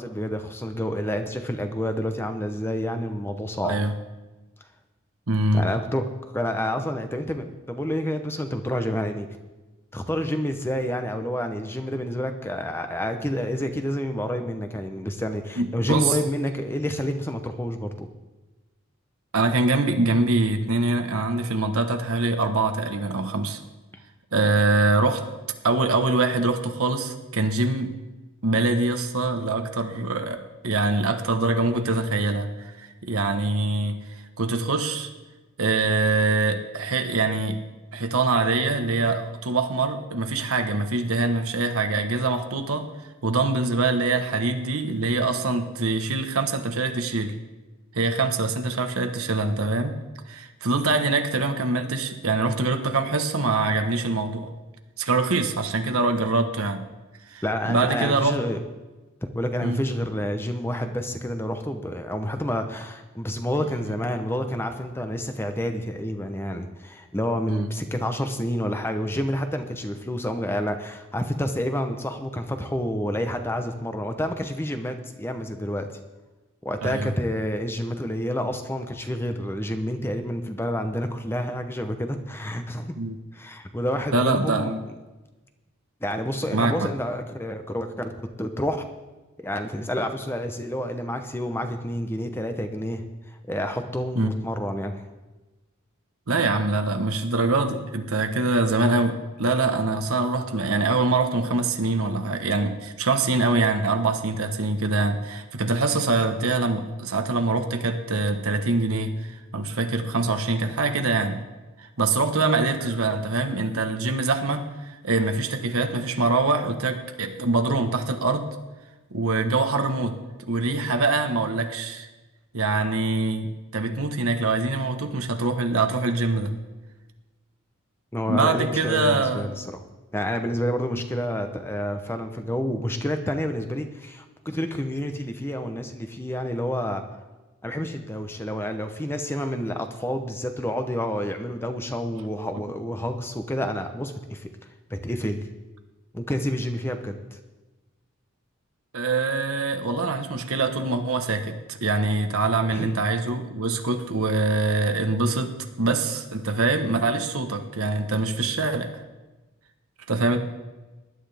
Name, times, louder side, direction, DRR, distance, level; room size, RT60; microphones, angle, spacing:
voice 1, 0.0-3.8 5.5-9.3 9.9-18.1 57.4-58.6 59.2-75.9 76.6-82.9 83.3-84.7 86.0-88.1 88.4-88.8 89.4-95.0 128.1-129.7 130.1-137.0 137.6-144.5 144.9-145.5 146.1-147.4 152.7-152.9, equal, 10° left, 7 dB, 0.8 m, -29 dB
voice 2, 5.3-5.6 15.6-16.2 19.3-23.6 24.3-25.2 25.6-27.9 28.4-34.0 34.4-35.1 35.6-37.6 37.9-42.9 43.2-47.3 47.9-50.0 50.3-54.5 55.0-56.8 57.3-58.3 59.6-59.8 63.9-64.0 67.5-67.7 76.8-77.1 83.0-83.2 84.1-84.8 86.5-86.9 94.2-94.3 96.3-111.4 111.8-118.5 119.1-120.2 120.5-122.1 122.5-126.5 128.3-129.5 130.9-131.0 148.9-158.9 160.1-160.4, right 3 dB, 85° right, 6 dB, 1.2 m, -24 dB
19.0 x 11.5 x 3.5 m, 1.2 s
head